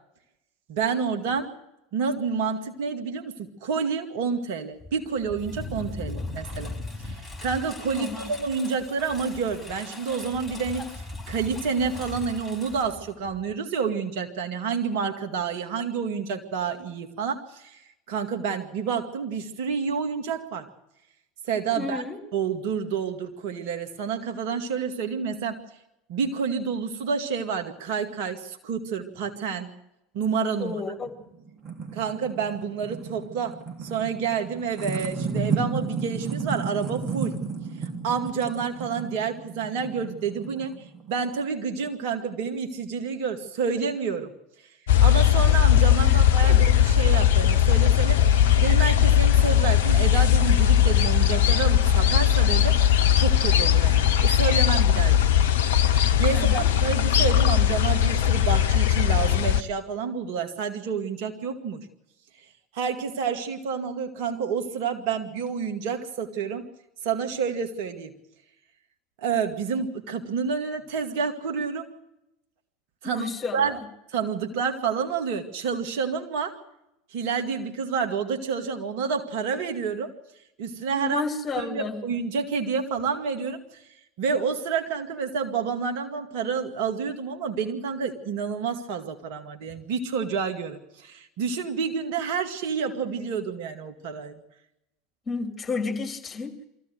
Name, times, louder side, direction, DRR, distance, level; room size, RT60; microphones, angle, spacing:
voice 1, 0.7-1.5 1.9-6.7 7.0-10.9 11.3-17.8 18.1-20.7 21.5-22.0 22.3-25.6 26.1-29.7 30.1-30.8 31.9-37.4 37.8-44.3 45.0-52.8 53.2-55.4 56.2-61.8 62.7-66.6 67.0-68.1 69.2-71.9 73.0-73.8 74.1-76.6 77.1-80.1 80.6-81.2 81.5-83.6 84.2-94.4, right 6 dB, 60° right, 5 dB, 2.1 m, -29 dB
Engine, 4.8-13.5, left 2 dB, 5° right, 6.2 m, -39 dB
voice 2, 7.9-8.3 21.7-22.2 30.6-31.1 46.1-46.2 46.5-46.6 56.3-56.7 73.0-73.8 81.0-82.0 95.3-96.6, left 4 dB, 25° left, 4 dB, 3.3 m, -32 dB
sound 1, 31.1-41.1, right 4 dB, 35° right, 3.0 m, -33 dB
sound 2, 44.9-59.6, left 10 dB, 65° left, 0.8 m, -19 dB
23.5 x 15.0 x 7.9 m, 0.88 s
figure-of-eight pair, 75°, 0 cm